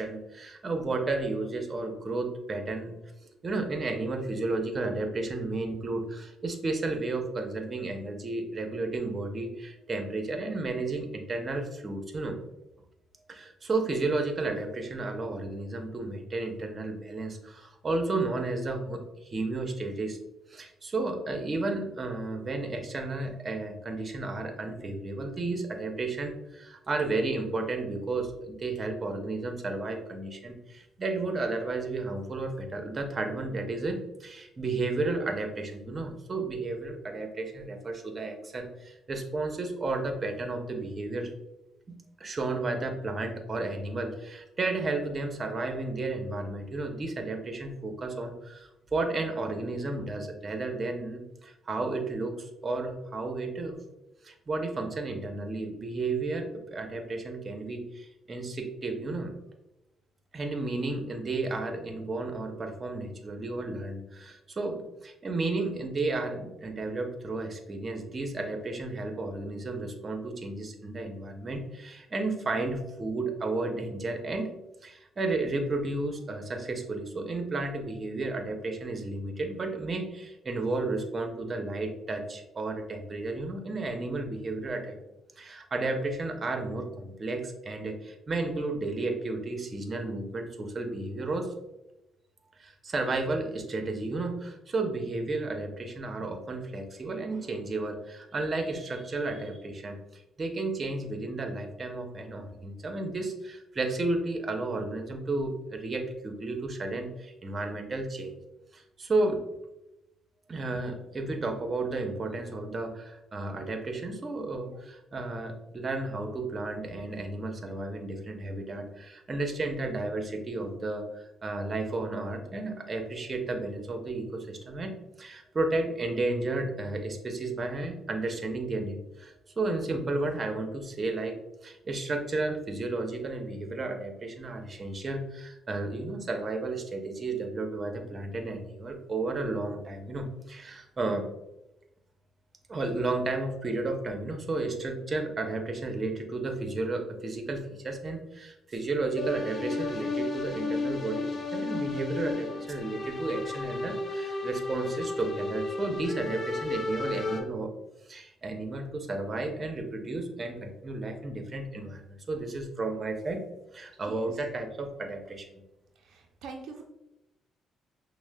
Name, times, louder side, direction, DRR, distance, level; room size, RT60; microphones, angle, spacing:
voice 1, 0.0-2.9 3.2-12.4 13.3-20.2 20.5-41.3 41.9-53.8 54.2-59.3 60.3-74.5 74.8-85.0 85.4-91.5 92.6-108.4 108.7-109.4 110.5-141.3 142.7-151.3 151.5-157.7 158.1-163.4 163.7-165.6, right 2 dB, 35° right, 4 dB, 0.6 m, -33 dB
sound 1, 149.2-157.4, left 3 dB, 40° left, 0.5 m, -33 dB
voice 2, 166.0-166.8, right 4 dB, 80° right, 3 dB, 0.4 m, -43 dB
5.9 x 2.0 x 2.2 m, 0.92 s
cardioid pair, 90°, 0 cm